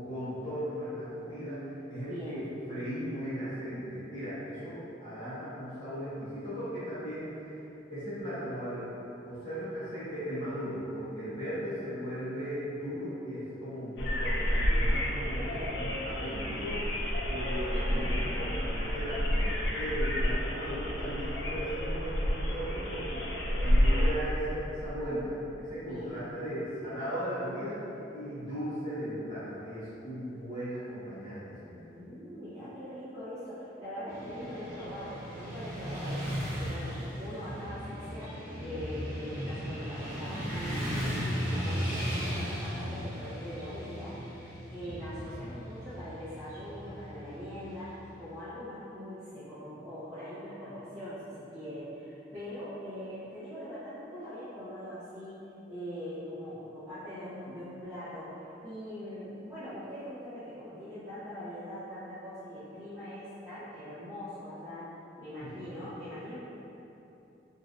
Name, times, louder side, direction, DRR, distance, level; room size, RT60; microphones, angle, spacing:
voice 1, 0.0-2.4 2.7-7.6 7.9-8.9 9.2-16.8 17.3-23.2 23.6-25.3 25.6-27.8 28.1-31.9 65.4-65.9, equal, 25° left, -15 dB, 1.3 m, -37 dB
voice 2, 2.0-2.4 15.5-15.8 17.7-18.2 25.8-26.2 31.9-64.9 65.2-66.4, equal, 20° right, -18 dB, 0.8 m, -42 dB
sound 1, 14.0-24.1, equal, 80° left, 0.4 m, -29 dB
Motorcycle / Traffic noise roadway noise, 34.1-48.2, equal, 45° right, 0.9 m, -36 dB
3.1 x 2.7 x 2.5 m, 2.9 s
head